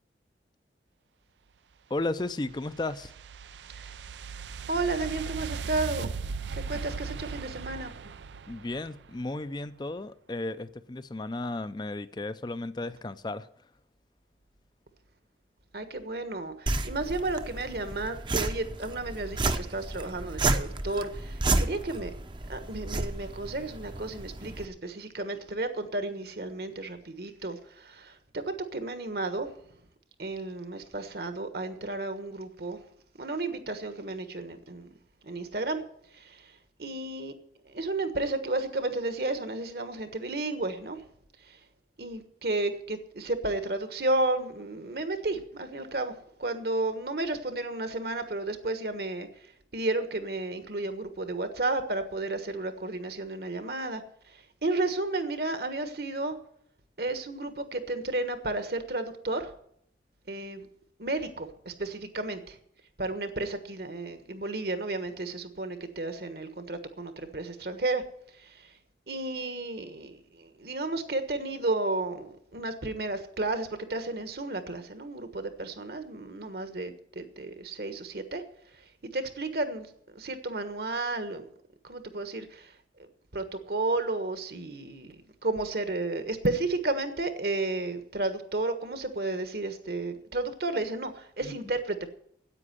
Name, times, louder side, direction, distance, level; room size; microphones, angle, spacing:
voice 1, 1.9-3.1 8.5-13.5 91.4-91.5, left 2 dB, 25° left, 0.4 m, -34 dB
sound 1, 2.0-9.2, right 5 dB, 85° right, 0.4 m, -38 dB
voice 2, 4.7-6.1 6.5-8.1 15.7-22.1 22.5-29.5 30.2-32.8 33.2-34.9 35.2-35.8 36.1-36.5 36.8-37.3 37.6-41.0 41.4-41.6 42.0-54.0 54.3-56.4 57.0-59.5 60.3-60.7 61.0-62.6 63.0-68.0 68.3-68.7 69.1-78.4 79.1-81.5 81.8-82.7 83.3-92.1, right 2 dB, 60° right, 1.3 m, -32 dB
sound 2, 16.7-24.7, right 2 dB, 25° right, 0.7 m, -31 dB
9.9 x 8.6 x 9.8 m
head